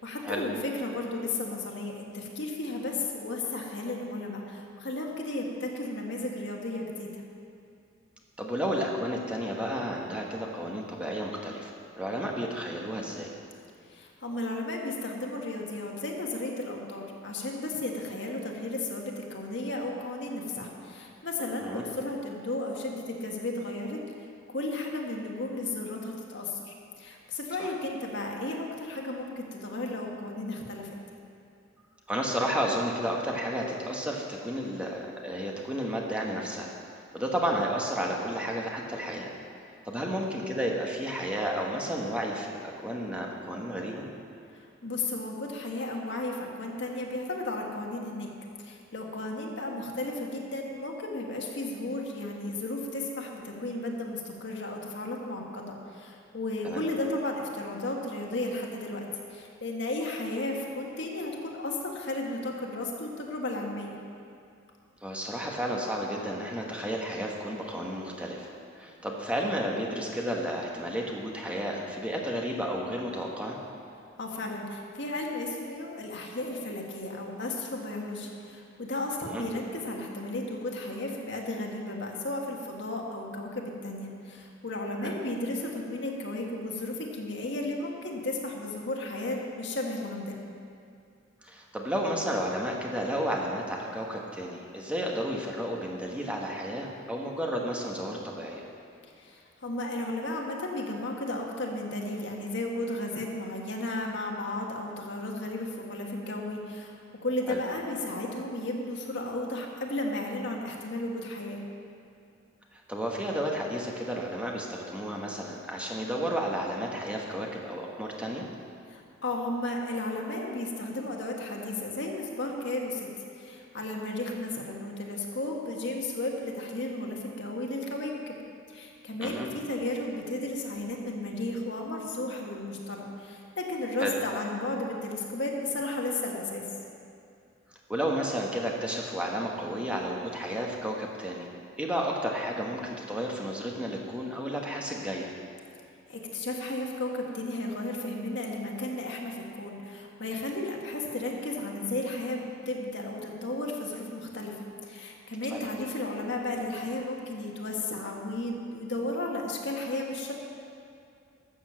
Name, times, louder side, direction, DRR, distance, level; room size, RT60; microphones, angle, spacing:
voice 1, 0.0-7.2 13.9-24.0 24.5-31.0 44.5-48.3 48.6-64.0 74.2-90.4 99.0-106.9 107.2-111.6 118.9-123.1 123.3-128.4 128.7-136.6 146.1-160.3, left 2 dB, 65° left, 0 dB, 1.6 m, -34 dB
voice 2, 8.4-13.3 21.6-21.8 27.6-27.7 32.1-36.7 37.1-39.3 39.8-44.1 56.6-56.8 65.0-68.5 68.8-73.5 79.2-79.4 85.0-85.1 91.4-98.6 107.5-107.6 112.7-118.4 129.2-129.5 134.0-134.1 137.9-141.5 141.8-145.3 155.5-155.7, equal, 5° right, -1 dB, 1.3 m, -32 dB
12.5 x 7.1 x 7.5 m, 2.5 s
head